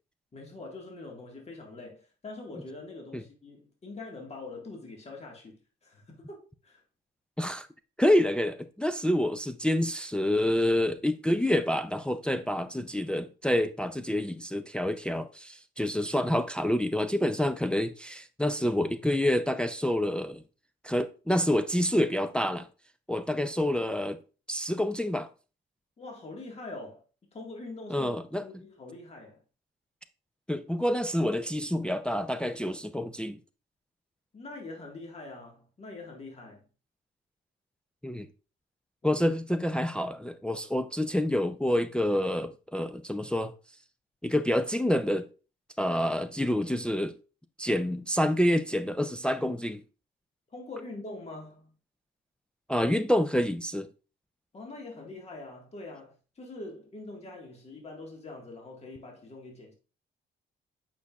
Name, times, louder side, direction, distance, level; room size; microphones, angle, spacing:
voice 1, 0.3-6.8 26.0-27.0 27.3-29.4 34.3-36.6 39.0-39.2 50.5-51.7 54.5-59.7, left 2 dB, 30° left, 1.7 m, -44 dB
voice 2, 8.0-20.4 20.8-22.7 23.1-24.2 24.5-25.3 27.9-28.4 30.5-33.4 38.0-38.3 39.0-43.5 44.2-45.3 45.8-47.2 47.6-49.8 52.7-53.9, left 1 dB, 5° left, 0.5 m, -27 dB
8.3 x 5.4 x 2.4 m
cardioid pair, 90°, 20 cm